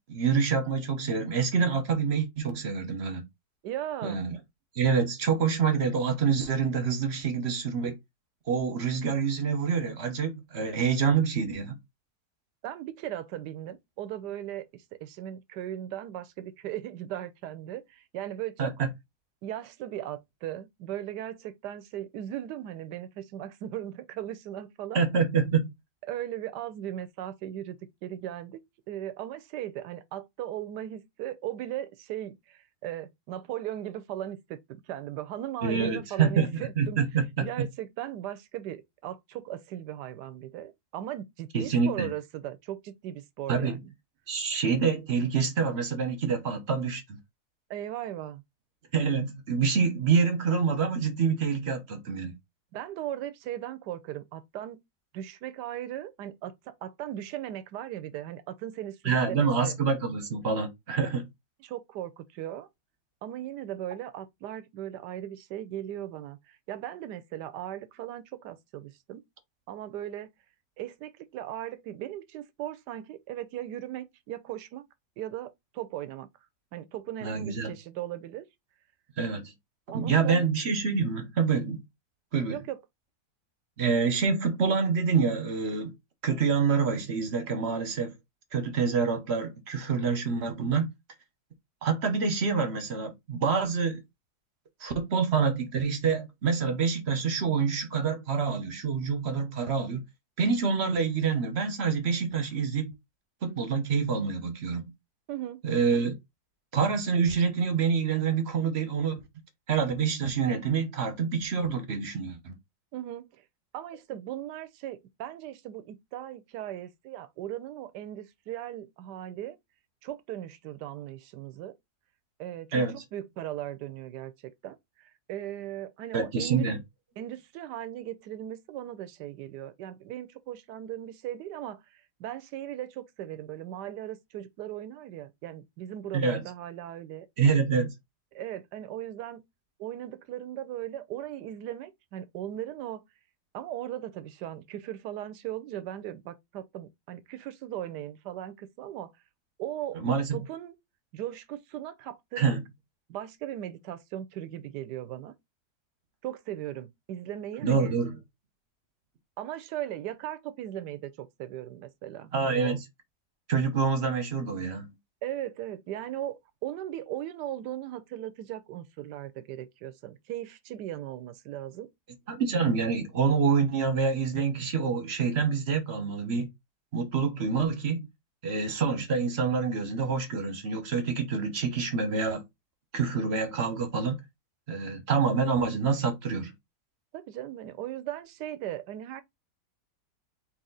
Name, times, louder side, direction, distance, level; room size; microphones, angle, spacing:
voice 1, 0.1-3.2 4.0-4.3 4.7-8.0 8.5-11.8 18.6-18.9 24.9-25.7 35.6-37.5 41.5-42.1 43.5-43.8 44.3-47.0 48.9-52.3 59.0-61.2 77.2-77.7 79.2-79.5 79.9-81.8 82.3-82.6 83.8-85.9 86.2-88.1 88.5-90.9 91.8-94.0 94.8-100.0 100.4-102.9 103.4-104.9 105.6-106.2 106.7-109.2 109.7-112.5 122.7-123.0 126.1-126.8 136.1-136.4 137.4-137.9 150.0-150.4 152.4-152.6 157.6-158.1 162.3-162.8 163.5-164.9 172.3-176.5 176.9-178.0 178.4-182.4 182.9-184.2 184.7-186.5, right 5 dB, 50° right, 1.0 m, -27 dB
voice 2, 3.6-4.2 12.6-18.7 19.4-25.0 26.1-28.6 28.9-37.0 37.4-43.8 47.7-48.4 52.7-54.8 55.1-59.7 61.6-62.7 63.2-69.2 69.7-70.3 70.8-74.8 75.2-76.3 76.7-78.4 79.9-80.4 82.5-82.8 105.3-105.6 112.9-113.4 113.7-119.6 120.0-121.7 122.4-122.8 123.1-124.3 124.6-126.7 127.2-137.3 138.3-139.4 139.8-143.0 143.5-149.1 149.6-150.0 150.3-150.7 151.1-152.6 153.1-155.3 156.2-158.0 159.4-162.8 165.2-171.9 187.1-189.2, right 12 dB, 85° right, 1.2 m, -38 dB
4.1 x 2.9 x 3.9 m
omnidirectional pair, 1.8 m